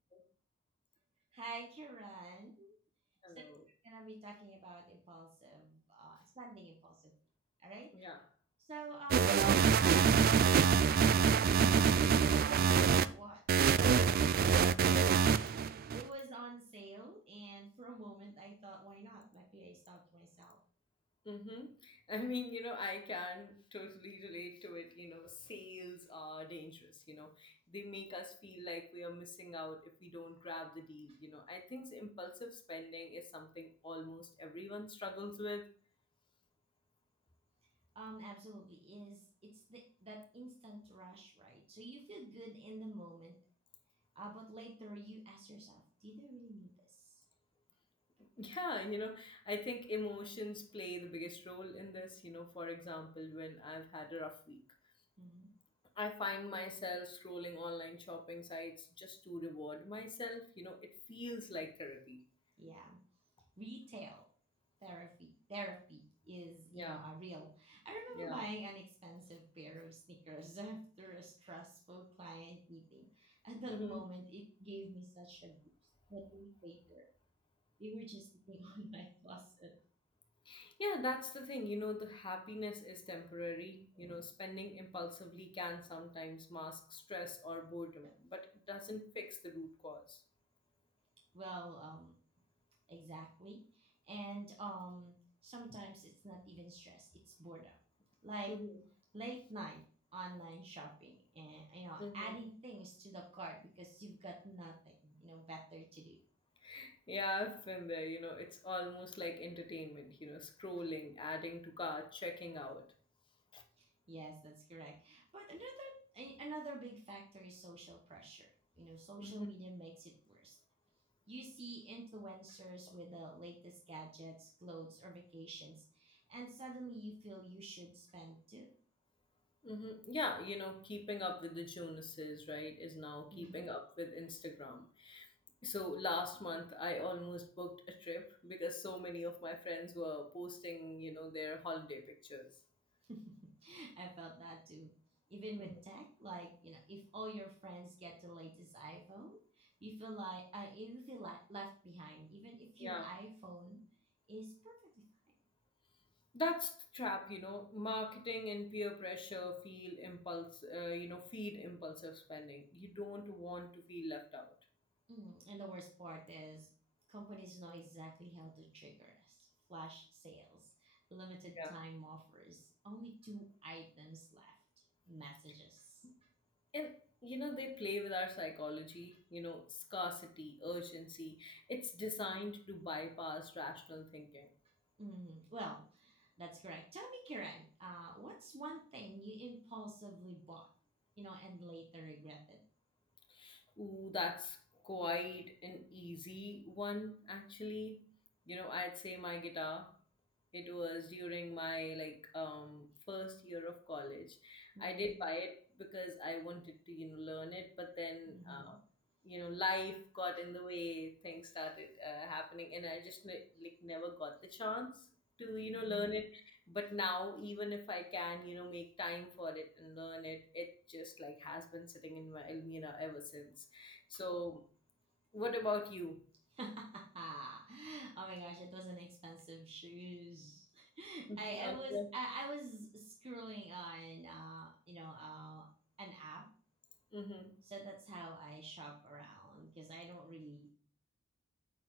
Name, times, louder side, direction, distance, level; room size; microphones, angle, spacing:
voice 1, 1.3-2.8 3.8-7.1 7.6-8.1 8.6-12.5 12.9-14.8 15.9-20.6 37.9-43.4 44.1-47.1 55.2-55.5 62.6-63.0 63.6-64.2 64.8-75.6 76.1-77.0 77.8-79.7 84.0-84.2 88.0-88.1 91.3-92.2 92.9-97.8 98.2-98.6 99.1-99.8 100.1-106.2 113.8-118.5 118.8-120.6 121.3-128.7 133.3-133.6 143.1-144.9 145.3-153.8 154.3-155.0 165.1-166.7 167.1-174.5 175.1-176.0 185.0-190.7 191.2-192.6 204.7-205.2 208.3-208.8 215.7-216.2 224.1-224.2 226.5-235.7 236.0-236.5 237.6-240.7, right 2 dB, 30° right, 1.0 m, -49 dB
voice 2, 3.2-3.6 7.9-8.2 14.6-15.1 21.2-35.7 48.4-54.6 56.0-62.2 66.7-67.0 68.1-68.4 73.7-74.0 80.5-90.2 98.5-98.8 102.0-102.4 106.6-112.9 113.5-113.6 119.2-119.5 129.6-135.3 135.6-142.5 145.6-145.8 152.8-153.1 156.3-164.5 171.6-171.8 176.0-176.1 176.7-184.5 193.3-194.6 194.8-198.1 198.5-199.9 200.5-208.8 209.2-215.1 215.4-224.6 225.3-226.2 231.3-232.1 237.1-237.5, left 2 dB, 25° left, 1.0 m, -43 dB
sound 1, 9.1-13.1 13.5-16.0, right 6 dB, 45° right, 0.3 m, -26 dB
8.7 x 4.2 x 3.9 m
head